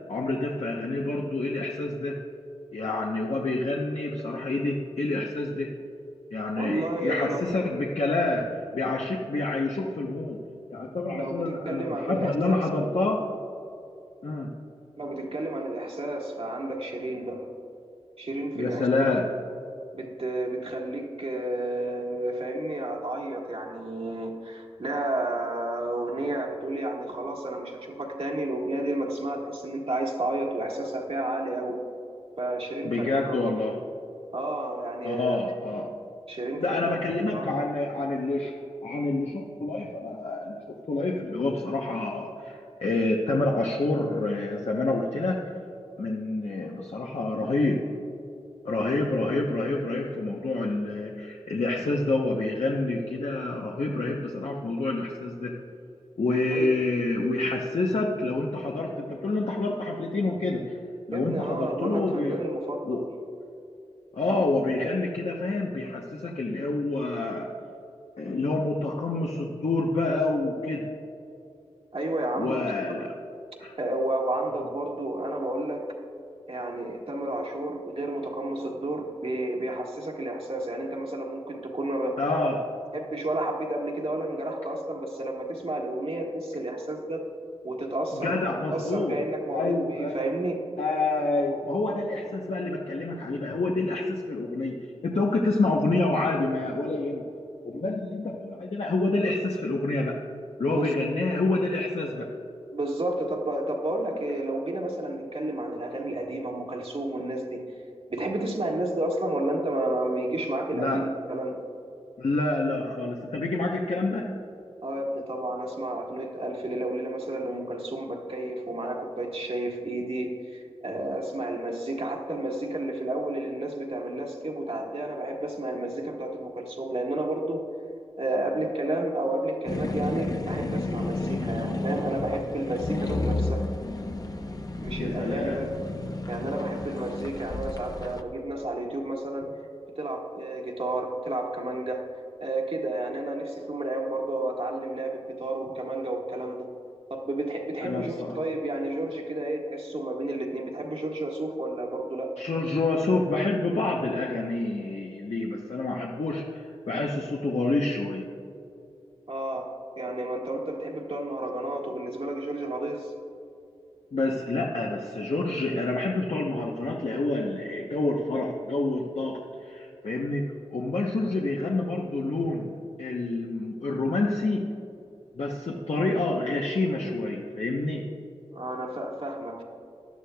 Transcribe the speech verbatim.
عمرو دياب في اغانيه برضه ايه الاحساس ده، يعني هو بيغني بصراحه ايه ده، ايه الاحساس ده، يعني والله يحسسك بالكلام، بيعيشك بيعيشوك في المود. يعني طبعا لو بتتكلم عن الحفله اللي انا الإحساس حضرتها. امم لو بتتكلم عن الإحساس فعندك شيرين بقى. شيرين في يا الأغنية سلام. بت بتخليك آه، فاهمني هتعيط يعني. لا أغنية بتقول يعني خلاص أنا مش هشوفك تاني، الأغنية دي لما تسمعها تحس إن أنت عايز تعيط وإحساسها فيها عالي أوي. فشيرين بجد فنانة. والله. آه يعني اه اه. شيرين لا انا فنانة بكلمك بصراحة. عن عن اللي ش- عن اللي شفته لايف. انا اللي شفته لايف اللي هو بصراحه آه، تامر عاشور، آه، زي ما انا قلت لك، من آه، بصراحه رهيب رهيب رهيب رهيب رهيب في موضوع ال- الاحساس ده. هو بيغني كده رهيب رهيب بصراحه في موضوع الاحساس ده. و... أيوة ويحسسك لو انت حضرت، انت بتقول لي انت حضرت حفلتين وكده، يا لو ابني، انت آه حضرت دول له فناني بي... المفضل. اه هو بيغني كده فاهم، بيحسسك اللي هو اللي هو متقمص الدور بقى وكده. أيوة يا عم بصراحة. و آه، و- وعندك برضو أنا بقول لك يعني تامر عاشور غير متقمص الدور، بي- بيحسسك الإحساس. يعني أنت مثلا ممكن تكون ما اه بتحبش ولا حبيت قبل كده ولا انجرحت أصلا، بس لما تسمع الأغنية تحس الإحساس ده وتتأثر جدع تتأثر مظبوط. كأنك مريت ايوه بيه، ايوه فاهمني؟ ايوه، ما هو ده الاحساس بقى اللي بكلمك عليه بقى، هو ده الاحساس في الاغنيه. انت ممكن تسمع اغنيه وعادي ما ولا يهمك، امال اللي انت بتقول عليه ده لا، هو ده الاحساس في الاغنيه بقى اللي هو بز- بيغنيها، هو ده الاحساس بقى. بالظبط. طب طب بقول لك إيه، لو جينا مثلا نتكلم عن الأغاني القديمة، أم كلثوم والناس دي، بتحب تسمع الناس دي أصلا ولا أنت ما ما بيجيش معاك القديم لا والكلام ده؟ لا لا خالص، انت بيجي معاك الكلام ده. اه يا ابني طبعا اسمع اغنيه الف ليله وليله مثلا لام كلثوم، بتكيف ومعايا كوبايه الشاي في ايدي. آه، اسمع المزيكا، حتى المزيكا اللي في الاول اللي الناس بتعمل لها سكيب وتعديها، انا بحب اسمع المزيكا بتاعت ام كلثوم، لان انا برضو آه، قبل الكلام او قبل الكلمات يعني بحب اسمع مزيكا، يعني فاهم، انا بحب المزيكا ذات نفسها مش يا الالات. سلام. يعني انا بحب المزيكا. يعني انا ساعات بجيب ناس على اليوتيوب مثلا بتلعب آه، جيتار، بتلعب كمانجا، آه، كده يعني. انا نفسي في يوم من الايام برضه اتعلم لعب الجيتار والكمانجا والكلام ده. طب بتحب بتحب انا جورج؟ بصراحه طيب يعني جورج كده ايه تحسه ما بين الاتنين؟ بتحب جورج وسوف ولا برضه لا؟ جورج وسوف بحب بعض الاغاني ليه، بس انا ما بحبوش، بحس صوته غليظ شويه. اه يعني ما انت قلت بتحب بتوع المهرجانات وبالنسبه لك جورج غليظ. بس لا، بس جورج انا بحب بتوع المهرجانات اللي هو ال- جو الفرح جو الضغط، فاهمني. امال جورج بيغني برضه لون ال- الرومانسي، بس بطريقه غشيمه شويه، فاهمني. آه انا فا- فاهمك.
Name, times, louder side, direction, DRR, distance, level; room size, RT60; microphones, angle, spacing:
voice 1, 0.1-2.2 2.7-5.7 6.3-10.4 10.7-13.2 14.2-14.5 18.6-19.2 32.8-33.8 35.0-35.9 36.6-38.5 38.8-45.4 46.0-47.8 48.6-55.5 56.2-60.8 61.1-62.4 62.9-63.0 64.1-67.5 68.2-70.9 72.4-73.1 73.6-73.8 82.2-82.6 88.1-89.2 89.5-90.2 90.8-94.8 95.0-97.2 97.6-100.2 100.6-102.3 110.7-111.0 112.2-114.3 135.0-135.6 147.8-148.3 152.4-158.3 164.1-174.7 175.4-178.0, left 2 dB, 80° left, -1 dB, 0.9 m, -28 dB
voice 2, 6.6-7.4 11.1-12.6 15.0-17.5 18.2-19.2 19.9-31.8 32.4-33.6 34.3-35.4 36.3-36.9 37.3-37.5 56.5-56.7 61.1-63.0 71.9-72.7 73.8-75.8 76.5-82.2 82.9-87.2 87.6-90.6 100.7-100.9 102.7-107.6 108.1-111.6 114.8-127.7 128.2-133.6 134.8-135.7 136.3-139.5 139.9-142.0 142.4-146.6 147.1-152.3 159.3-159.7 160.0-163.1 178.5-179.6, right 1 dB, 60° right, 0 dB, 1.6 m, -31 dB
sound 1, 129.7-138.2, left 2 dB, 35° left, 0.7 m, -32 dB
16.5 x 11.5 x 2.3 m, 2.7 s
wide cardioid pair, 70°, 11 cm